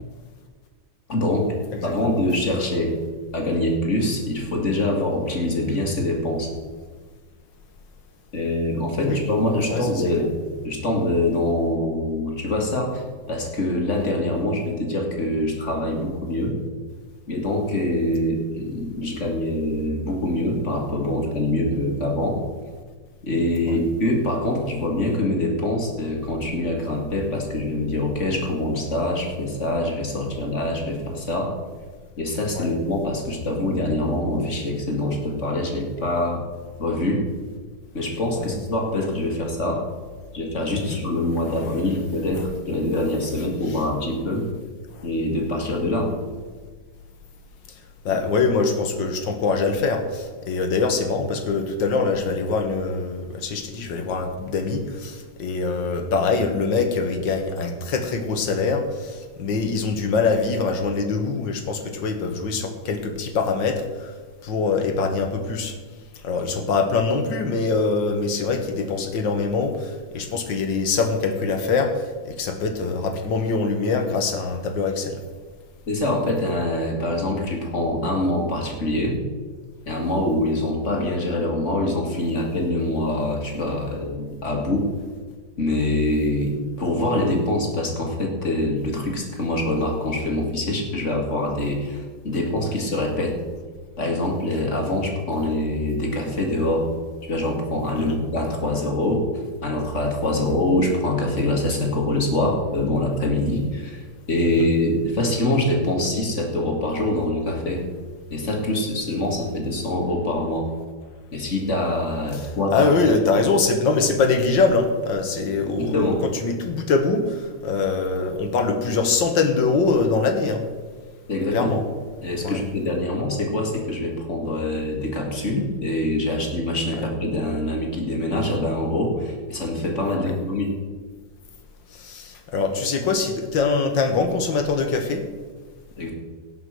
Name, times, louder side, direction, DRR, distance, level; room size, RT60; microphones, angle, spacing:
voice 1, 1.1-1.6 1.8-3.0 3.3-6.5 8.3-10.3 10.6-16.6 17.3-22.4 23.2-31.5 32.2-36.4 36.8-37.3 37.9-39.9 40.3-44.5 45.0-46.1 48.1-48.2 75.9-79.2 79.9-84.9 85.6-93.4 94.0-96.9 97.3-99.3 99.6-107.9 108.3-110.7 111.3-113.2 115.7-116.2 121.3-121.7 122.2-130.8 136.0-136.1, left 1 dB, 40° left, 1 dB, 2.4 m, -24 dB
voice 2, 1.7-2.1 9.0-9.2 9.7-10.3 23.7-23.8 32.5-32.8 38.3-38.6 40.9-41.0 42.4-42.5 44.9-45.0 48.1-64.1 64.4-65.8 66.2-75.2 98.0-98.2 104.6-104.7 112.3-112.4 112.7-120.6 121.5-121.8 122.4-122.6 127.0-127.1 130.2-130.4 131.9-135.3, left 4 dB, 70° left, 6 dB, 2.0 m, -23 dB
17.5 x 6.0 x 6.4 m, 1.5 s
omnidirectional pair, 2.1 m